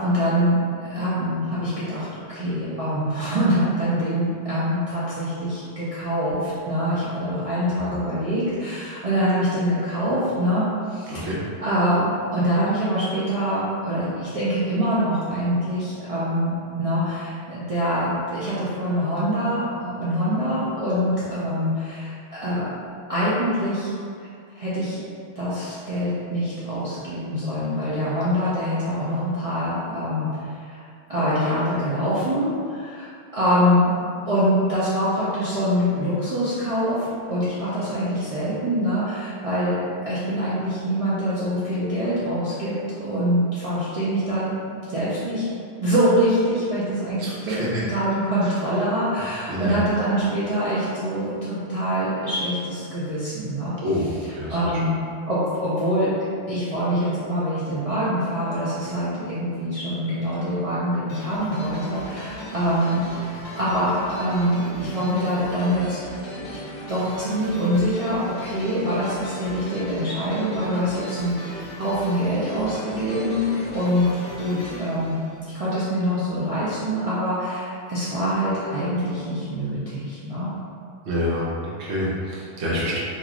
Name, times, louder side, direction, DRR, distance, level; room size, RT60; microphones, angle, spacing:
voice 1, 0.0-22.7 23.1-23.9 24.5-25.0 25.4-30.8 31.1-33.9 34.2-39.7 40.0-45.5 45.8-53.7 54.5-54.9 55.3-56.1 56.5-63.1 63.6-66.6 66.9-74.1 74.4-75.2 75.5-80.5, equal, 45° right, -11 dB, 0.5 m, -24 dB
voice 2, 47.2-47.8 48.4-48.5 49.5-49.8 53.8-54.7 81.1-83.0, equal, 90° right, -6 dB, 0.9 m, -27 dB
sound 1, 61.1-75.9, left 1 dB, 70° left, 0.8 m, -38 dB
3.0 x 2.4 x 2.4 m, 2.3 s
omnidirectional pair, 1.1 m